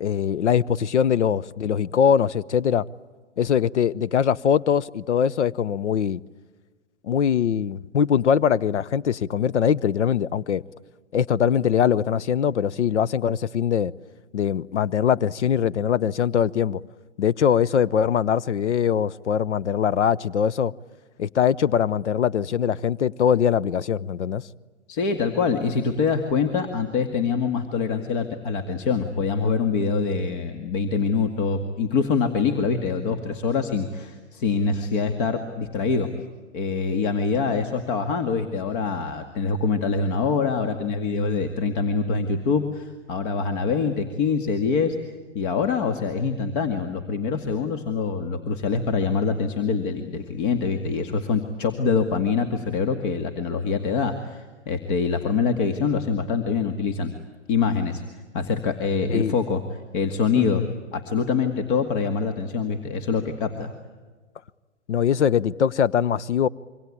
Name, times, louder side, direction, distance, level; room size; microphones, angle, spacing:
voice 1, 0.0-2.9 3.4-6.2 7.0-10.6 11.1-13.9 14.3-16.8 17.2-20.7 21.2-24.4 59.1-59.3 60.4-60.7 64.9-66.5, left 8 dB, 70° left, 0.8 m, -22 dB
voice 2, 24.9-36.1 36.5-45.0 45.3-57.1 57.5-58.0 58.3-60.6 60.9-63.7, left 5 dB, 45° left, 2.2 m, -24 dB
26.5 x 24.5 x 8.6 m
hypercardioid pair, 120°, 36 cm